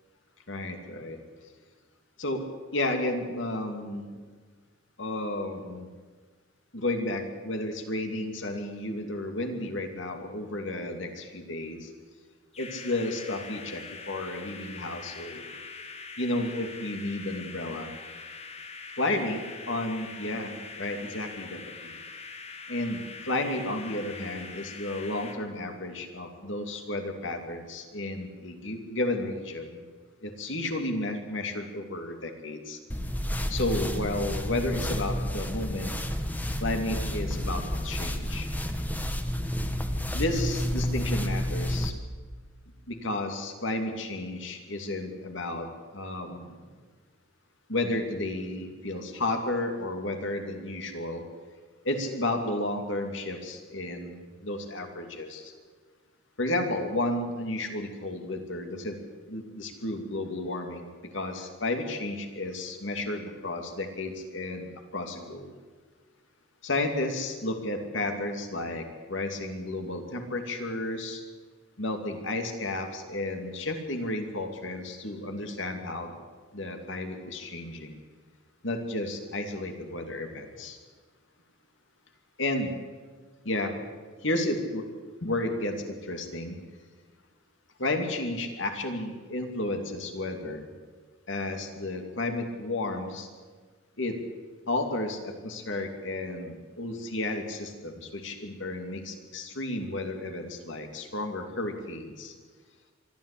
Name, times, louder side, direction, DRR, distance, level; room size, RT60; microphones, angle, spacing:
voice 1, 0.5-1.2 2.2-2.4 2.7-4.2 5.0-5.9 6.7-11.9 12.6-15.5 16.2-17.9 19.0-19.4 19.7-21.9 22.7-29.8 30.2-32.8 33.5-35.9 36.6-38.5 40.1-41.9 42.9-46.6 47.7-51.2 51.8-55.5 56.4-59.0 59.3-60.9 61.1-65.5 66.6-71.2 71.8-76.1 76.5-78.0 78.6-80.8 82.4-82.7 83.4-83.8 84.2-84.8 85.2-86.6 87.8-90.6 91.3-93.3 94.0-94.2 94.7-102.3, left 2 dB, 70° left, 5 dB, 2.7 m, -32 dB
sound 1, 12.5-25.4, left 4 dB, 30° left, 1.5 m, -43 dB
sound 2, 32.9-41.9, equal, 10° left, 1.2 m, -30 dB
23.5 x 13.5 x 8.5 m, 1.5 s
head